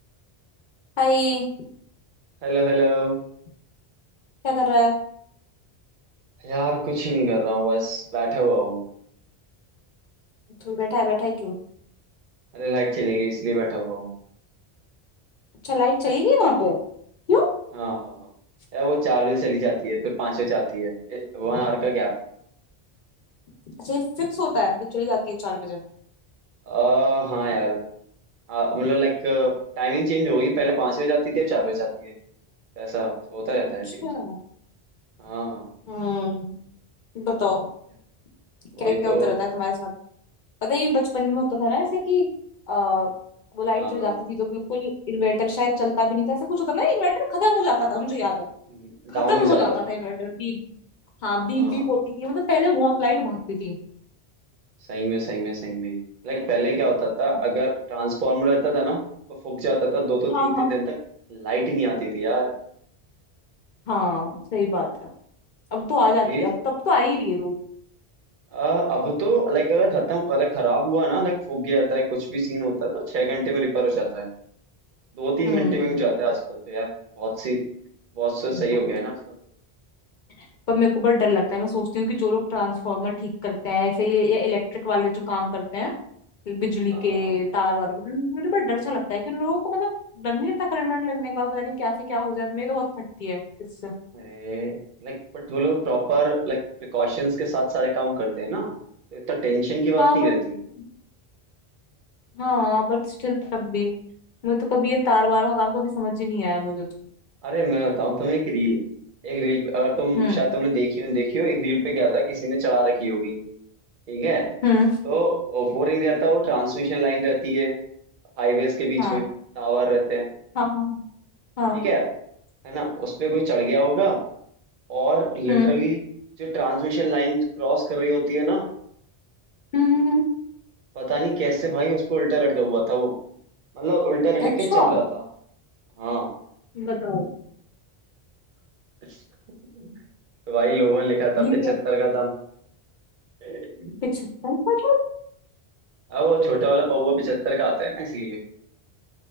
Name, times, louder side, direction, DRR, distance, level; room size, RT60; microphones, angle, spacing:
voice 1, 1.0-1.5 4.4-4.9 10.6-11.5 15.6-16.8 17.3-17.5 23.8-25.8 34.0-34.4 35.9-36.6 37.1-37.6 38.8-39.9 40.6-42.3 42.7-43.1 43.5-48.5 49.1-50.6 51.2-53.8 60.3-60.7 63.9-65.1 65.7-66.5 66.9-67.5 75.4-76.0 78.5-78.6 80.7-85.9 86.5-89.9 90.2-93.4 93.8-93.9 100.0-100.3 102.4-103.9 104.4-106.9 110.1-110.4 114.6-114.9 119.0-119.2 120.6-121.0 121.6-121.8 125.5-125.7 129.7-130.2 134.4-135.0 136.7-137.3 141.4-141.7 144.0-145.0, left 3 dB, 60° left, 0 dB, 0.6 m, -23 dB
voice 2, 2.4-3.2 6.4-8.9 12.5-14.1 17.7-18.3 18.7-22.1 26.7-27.8 28.5-32.1 32.8-34.1 35.2-35.7 38.7-39.3 43.7-44.2 48.8-49.7 51.6-51.9 54.9-56.0 56.2-59.0 59.4-61.0 61.3-62.5 66.2-66.5 68.5-74.3 75.1-76.9 77.2-77.7 78.2-79.1 86.9-87.3 94.1-98.7 99.1-100.6 107.4-108.8 109.2-113.4 114.1-114.6 115.0-117.7 118.4-119.3 119.6-120.3 121.7-122.1 122.6-124.2 124.9-126.0 126.4-128.7 131.0-133.1 133.7-135.2 136.0-136.3 139.7-139.9 140.5-142.3 143.4-143.9 146.1-148.4, right 2 dB, 55° right, 0 dB, 0.8 m, -24 dB
2.4 x 2.2 x 3.1 m, 0.65 s
omnidirectional pair, 1.1 m